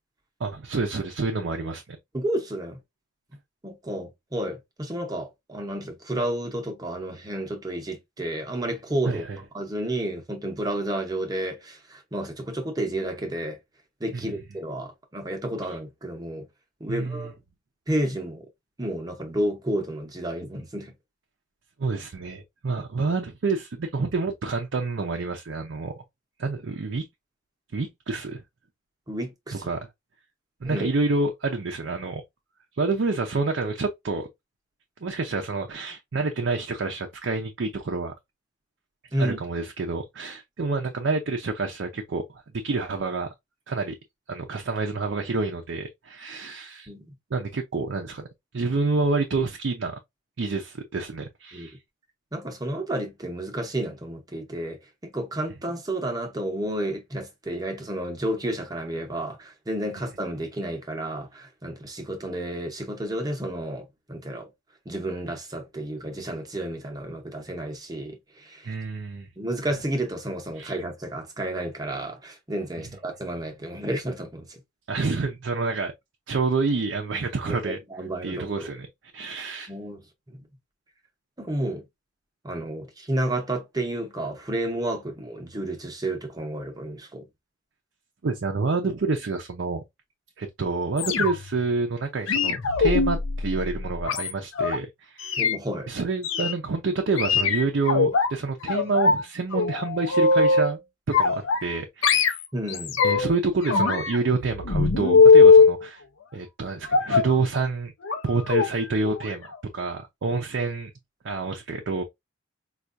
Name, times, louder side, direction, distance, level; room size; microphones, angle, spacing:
voice 1, 0.4-2.0 9.1-9.4 14.1-14.2 15.7-15.8 16.9-17.3 21.8-26.0 26.4-27.0 27.7-28.4 29.6-29.8 30.6-32.2 32.8-34.3 35.0-38.1 39.2-43.3 43.7-43.9 44.3-46.9 47.3-48.3 48.5-50.0 50.4-51.8 68.7-69.3 70.6-70.7 74.9-75.9 76.3-77.8 78.2-78.9 79.1-79.7 88.2-89.8 90.4-95.4 95.9-100.8 101.2-102.4 103.0-106.0 106.3-107.9 108.2-110.9 111.2-112.0, right 3 dB, 65° right, 0.5 m, -28 dB
voice 2, 2.1-2.8 3.6-9.2 9.5-13.6 14.0-16.5 16.8-17.3 17.9-18.5 18.8-20.9 29.1-29.7 30.6-30.9 39.1-39.4 46.9-47.1 51.5-51.7 52.3-64.5 64.9-68.7 69.4-74.6 77.5-78.7 79.7-80.4 81.4-81.9 82.4-87.2 95.4-95.9 102.5-103.0, right 1 dB, 20° right, 0.7 m, -31 dB
sound 1, 91.0-91.6 92.3-94.8 95.2-95.6 96.2-96.5 97.2-98.3 98.7-99.2 99.5-100.7 101.1-101.8 102.0-103.3 103.6-105.7 106.9-107.4 108.0-108.2 108.5-108.7 109.0-109.2 109.5-109.6, left 4 dB, 90° left, 0.6 m, -20 dB
4.5 x 2.3 x 2.5 m
head